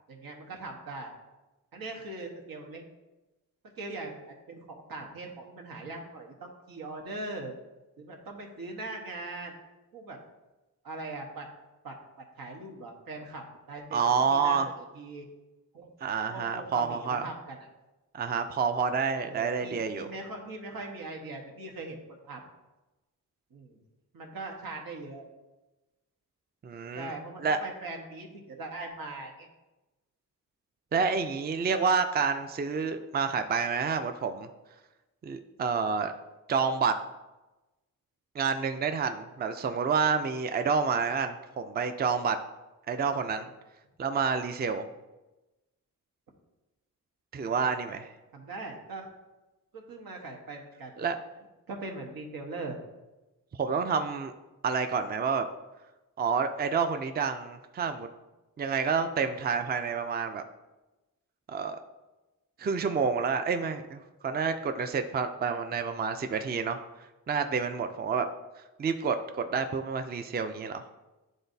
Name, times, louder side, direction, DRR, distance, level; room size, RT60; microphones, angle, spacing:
voice 1, 0.1-1.1 1.7-2.8 3.8-7.5 8.0-9.5 9.9-10.2 10.8-11.5 11.8-12.0 12.4-14.6 14.9-15.2 15.7-15.9 16.3-17.7 19.2-22.4 23.5-23.8 24.1-25.3 26.9-29.5 48.3-49.1 49.7-50.9 51.7-52.8, right 2 dB, 90° right, 1 dB, 1.2 m, -41 dB
voice 2, 13.9-14.7 16.0-17.3 18.1-20.1 26.6-27.1 27.4-27.6 30.9-34.5 35.2-36.1 36.5-36.9 38.4-42.4 42.9-43.5 44.0-44.9 47.3-48.1 51.0-51.2 53.6-54.3 54.6-55.5 56.2-58.1 58.6-60.4 61.5-61.8 62.6-66.8 67.3-68.3 68.8-70.8, right 5 dB, 30° right, 8 dB, 0.4 m, -28 dB
11.0 x 3.9 x 2.7 m, 1.1 s
wide cardioid pair, 115°, 34 cm